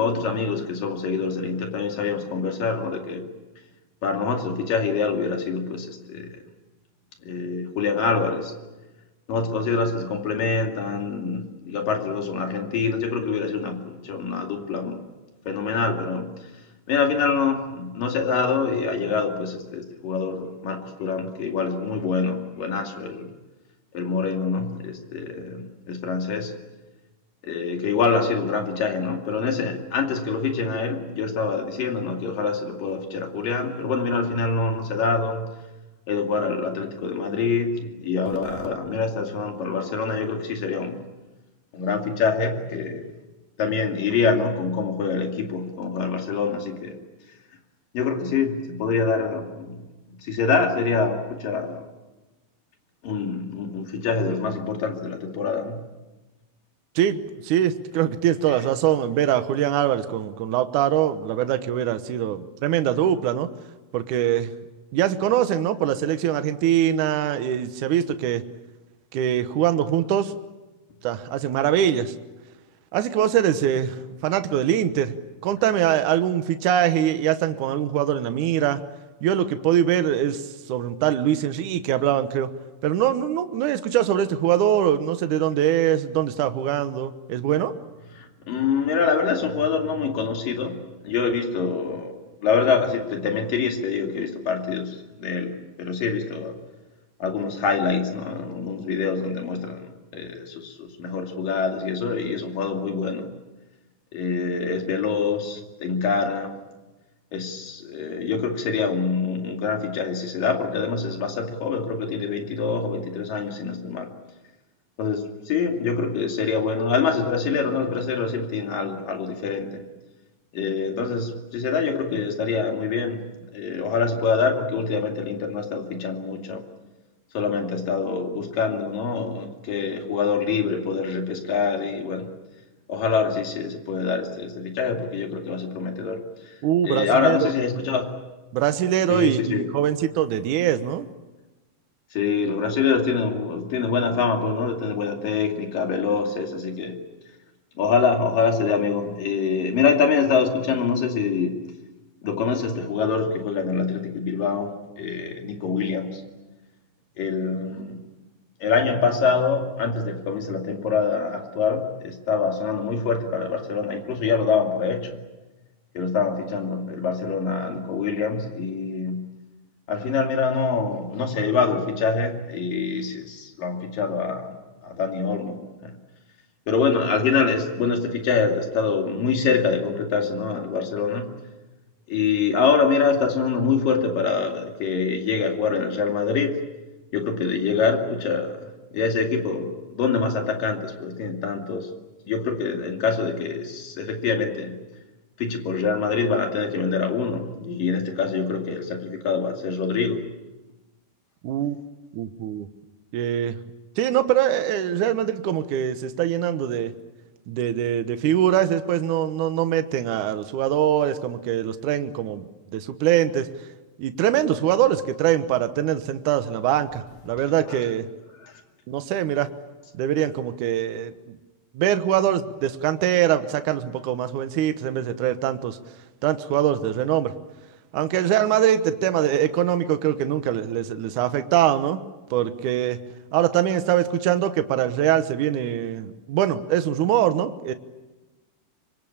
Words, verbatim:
otros amigos que somos seguidores del Inter también sabíamos conversar, ¿no? De que para nosotros el fichaje ideal hubiera sido pues, este, eh, Julián Álvarez. Nosotros consideramos que se complementan, y aparte los dos son argentinos, yo creo que hubiera sido una, una dupla fenomenal, pero mira, al final no, no se ha dado y ha llegado pues, este, este jugador Marcos Thuram, que igual es muy bueno, buenazo el, el moreno, ¿no? Este, es francés. Eh, que igual ha sido un gran fichaje, ¿no? Pero en ese, antes que lo fichen a él, yo estaba diciendo, ¿no? Que ojalá se le pueda fichar a Julián, pero bueno, mira, al final no, no se ha dado. He ido a jugar al Atlético de Madrid y ahora, mira, está sonando para el Barcelona. Yo creo que sí sería un, un gran fichaje que también iría, ¿no? Con cómo juega el equipo, cómo juega el Barcelona, así que yo creo que sí, se podría dar, si se da, sería escuchar un, un, un fichaje de los más importantes de la temporada, ¿no? Sí, sí, creo que tienes toda la razón. Ver a Julián Álvarez con, con Lautaro, la verdad que hubiera sido tremenda dupla, ¿no? Porque ya se conocen, ¿no? Por la selección argentina, y se ha visto que, que jugando juntos, o sea, hacen maravillas. Así que vos eres eh, fanático del Inter. Contame algún fichaje, ya están con algún jugador en la mira. Yo lo que puedo ver es sobre un tal Luis Enrique, hablaban creo. Pero no, no, no, no he escuchado sobre este jugador, no sé de dónde es, dónde estaba jugando. ¿Es bueno? Mm, mira, la verdad es un jugador no muy conocido. Yo he visto, la verdad, así te, te mentiría si te digo que he visto partidos de él. Pero sí he visto algunos highlights, ¿no? Algunos videos donde muestran eh, sus, sus mejores jugadas y eso. Y es un jugador muy bueno. Eh, es veloz, te encara. Es, eh, yo creo que sería un, un gran fichaje si se da, porque además es bastante joven, creo que tiene veintidós o veintitrés años, si no estoy mal. Entonces, sí, yo creo que sería bueno. Además es brasileño, ¿no? Los brasileños siempre tienen algo, algo diferente. Eh, entonces, si se da, yo creo que estaría muy bien. Eh, ojalá se pueda dar, porque últimamente el Inter no ha estado fichando mucho. Solamente ha estado buscando, ¿no? Qué jugador libre poder repescar y bueno. Ojalá ahora sí se, se puede dar este, este fichaje, porque yo creo que va a ser prometedor. Uh, eh, ahora no sé si has escuchado. Brasilero sí, y, sí, sí. y jovencito de diez, ¿no? Sí, los brasileños tienen, tienen buena fama, pues, ¿no? Tienen buena técnica, veloces, así que ojalá, ojalá se dé, amigo. Eh, mira, también he estado escuchando, no sé si lo conoces, este jugador que juega en el Atlético de Bilbao, eh, Nico Williams. El, El año pasado, antes de que comience la temporada actual, estaba sonando muy fuerte para el Barcelona, incluso ya lo daban por hecho, que lo estaban fichando el Barcelona, Nico Williams, y al final, mira, no, no se ha llevado el fichaje y se, lo han fichado a, a Dani Olmo. Pero bueno, al final, es, bueno, este fichaje ha estado muy cerca de concretarse, ¿no? Al Barcelona. Y ahora, mira, está sonando muy fuerte para que llegue a jugar en el Real Madrid. Yo creo que de llegar, pucha, ya ese equipo, ¿dónde más atacantes? Pues tienen tantos. Yo creo que en caso de que efectivamente fiche por Real Madrid, van a tener que vender a uno. Y en este caso yo creo que el sacrificado va a ser Rodrigo. Uh, uh, uh. Eh, sí, no, pero el Real Madrid como que se está llenando de, de, de, de figuras. Después no, no, no meten a los jugadores, como que los traen como de suplentes. Y tremendos jugadores que traen para tener sentados en la banca. La verdad que, no sé, mira, deberían como que ver jugadores de su cantera, sacarlos un poco más jovencitos en vez de traer tantos, tantos jugadores de renombre. Aunque el Real Madrid, el tema de económico creo que nunca les, les ha afectado, ¿no? Porque ahora también estaba escuchando que para el Real se viene, bueno, es un rumor, ¿no?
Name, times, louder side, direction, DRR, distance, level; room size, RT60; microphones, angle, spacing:
voice 1, 0.0-3.3 4.0-6.4 7.2-8.5 9.3-15.0 15.5-16.3 16.9-23.3 23.9-26.5 27.4-35.5 36.1-41.0 41.7-43.1 43.6-47.0 47.9-49.8 50.2-51.8 53.0-55.8 58.5-58.6 88.2-96.6 97.2-99.8 100.1-103.3 104.1-106.6 107.3-114.1 115.0-119.8 120.5-126.6 127.3-132.3 132.9-136.6 136.8-138.1 139.1-139.7 142.1-147.0 147.8-151.6 152.2-156.2 157.2-158.0 158.6-165.2 166.0-169.3 169.9-174.5 174.8-176.0 176.7-181.3 182.1-186.5 187.1-191.9 192.3-194.8 195.4-200.2 217.7-217.8 218.4-218.6, left 5 dB, 55° left, 3 dB, 3.8 m, -25 dB
voice 2, 57.0-63.5 63.9-64.5 64.9-68.4 69.1-70.4 71.0-72.1 72.9-75.2 75.4-78.8 79.2-82.5 82.8-87.8 136.6-137.5 138.5-141.1 201.4-201.8 202.1-202.7 203.1-203.6 204.0-206.9 207.5-213.5 214.0-218.1 218.9-219.5 219.9-221.4 221.7-225.8 226.2-227.3 227.9-232.0 232.3-233.0 233.3-237.7, right 11 dB, 70° right, 10 dB, 1.9 m, -23 dB
25.5 x 24.0 x 8.7 m, 1.1 s
omnidirectional pair, 5.1 m